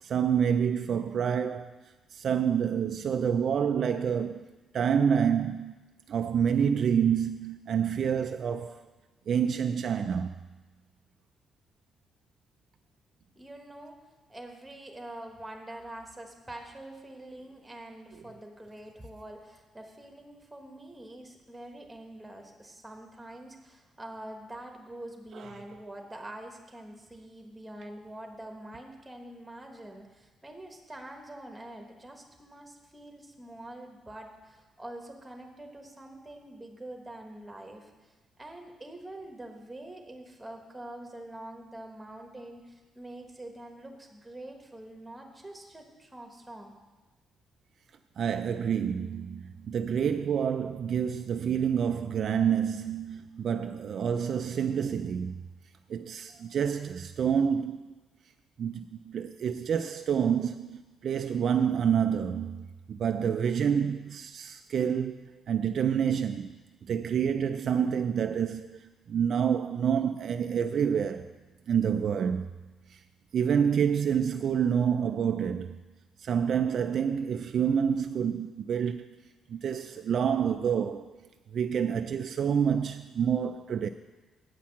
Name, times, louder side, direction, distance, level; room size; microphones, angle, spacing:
voice 1, 0.0-1.8 2.1-4.4 4.7-5.7 6.1-8.8 9.3-10.4 48.2-55.5 55.9-57.9 58.6-66.5 66.8-71.3 71.7-72.5 72.9-73.0 73.3-75.8 76.2-79.1 79.5-81.1 81.5-83.9, right 7 dB, 50° right, 0.3 m, -28 dB
voice 2, 13.3-14.0 14.3-46.8, right 1 dB, 5° right, 1.2 m, -45 dB
8.5 x 5.8 x 7.3 m
cardioid pair, 140°, 0 cm